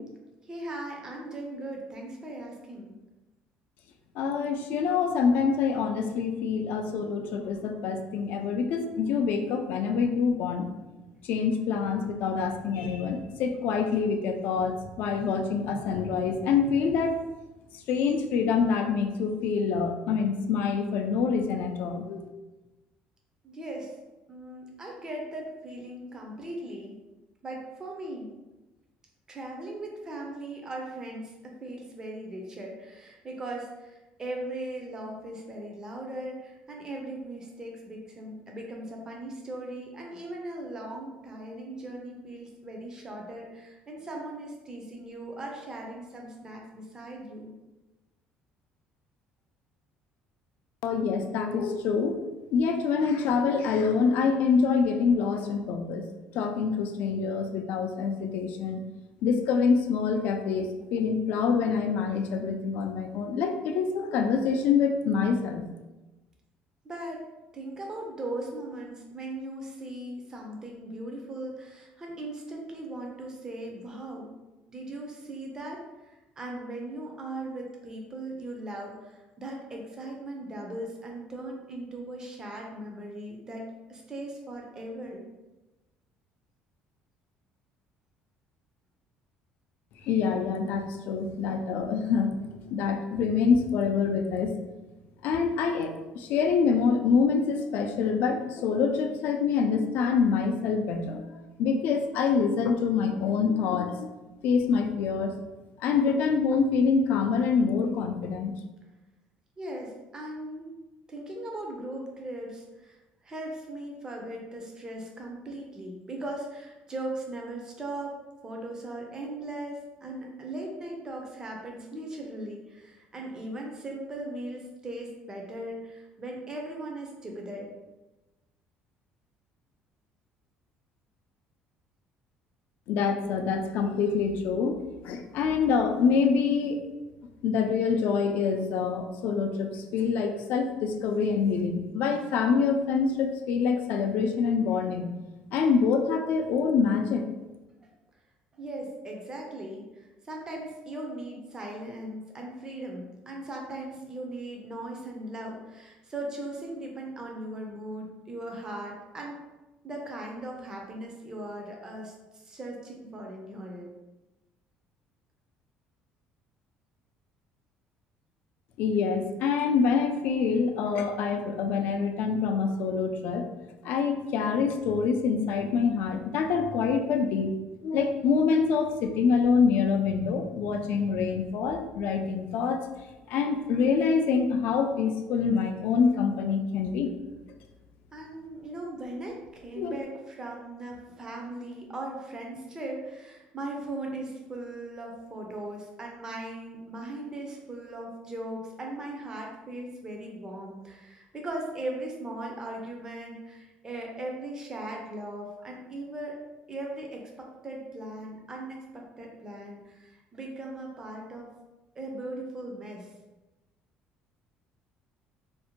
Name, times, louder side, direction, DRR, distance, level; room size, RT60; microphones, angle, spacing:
voice 1, 0.5-2.9 23.4-23.9 24.3-26.9 27.4-28.3 29.3-47.5 66.8-67.2 67.5-74.3 74.7-85.2 109.6-110.7 111.1-113.0 113.2-118.2 118.4-127.7 148.5-159.4 159.8-163.9 188.1-206.4 206.7-211.5 212.0-213.1, right 1 dB, 20° right, 0 dB, 0.4 m, -39 dB
voice 2, 4.2-10.7 11.2-17.2 17.7-22.2 50.8-52.2 52.5-56.0 56.3-58.9 59.2-65.7 90.0-94.5 95.2-101.2 101.6-104.1 104.4-105.3 105.8-108.6 132.9-134.8 135.0-136.8 137.4-145.1 145.5-147.3 168.8-173.4 173.8-177.5 177.8-182.8 183.3-187.1 189.8-189.9, left 5 dB, 70° left, 6 dB, 0.3 m, -26 dB
2.5 x 2.1 x 2.8 m, 1.1 s
cardioid pair, 135°, 3 cm